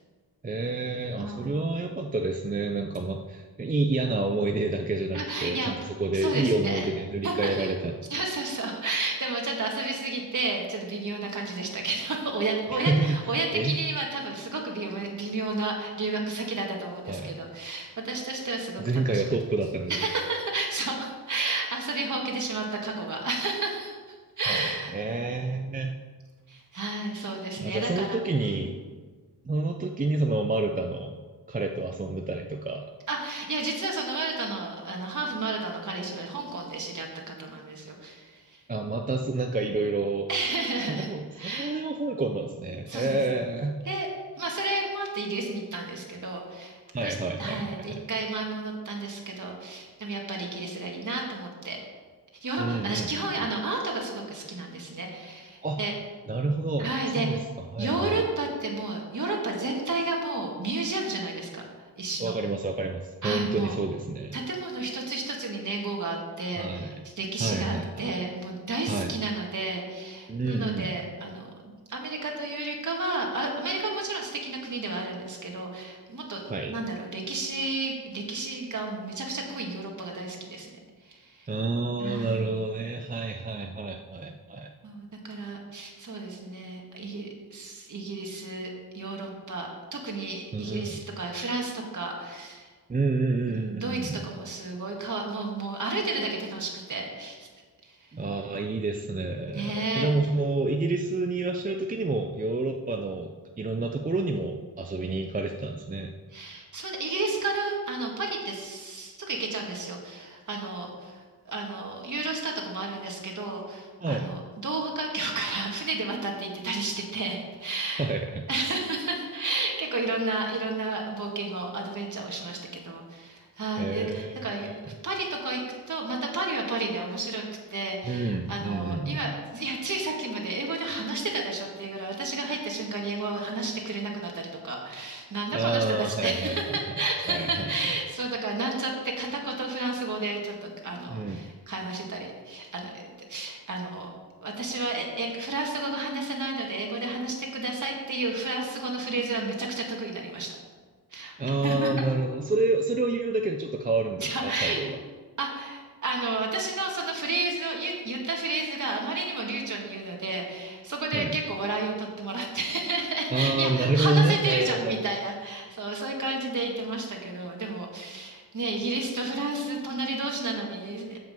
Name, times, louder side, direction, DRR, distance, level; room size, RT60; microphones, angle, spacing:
voice 1, 0.4-8.0 12.7-13.2 13.5-13.8 17.1-17.3 18.8-20.0 24.5-25.9 27.6-28.7 29.4-31.1 31.5-32.9 38.7-40.3 40.9-43.8 46.9-48.0 52.6-53.5 55.6-55.8 56.3-58.2 62.2-64.4 66.6-67.0 67.4-68.1 68.9-69.1 70.3-70.9 76.5-76.8 81.5-84.7 90.5-91.0 92.9-94.3 98.1-103.3 103.6-106.1 114.0-114.3 118.0-118.5 123.8-124.8 128.0-129.2 135.5-136.6 137.3-137.5 141.1-141.4 151.4-155.0 161.1-161.4 163.3-165.1, right 3 dB, 20° right, 3 dB, 0.5 m, -29 dB
voice 2, 1.2-1.5 5.1-6.9 7.2-7.7 8.1-19.2 19.9-24.9 26.5-28.2 28.4-28.6 33.1-38.6 40.3-41.1 41.3-41.8 42.9-43.2 43.9-44.1 44.4-51.8 52.4-55.9 56.8-57.4 57.8-61.7 62.0-62.4 63.2-63.7 64.3-80.7 81.1-81.5 82.0-82.6 84.8-88.7 88.9-92.7 93.5-97.5 99.5-100.1 106.3-111.2 111.5-118.1 118.5-125.6 125.9-127.4 127.7-144.1 144.4-150.5 151.1-151.9 154.2-154.9 155.4-171.2, right 3 dB, 50° right, 0 dB, 1.8 m, -32 dB
7.6 x 5.5 x 7.6 m, 1.4 s
wide cardioid pair, 120°, 39 cm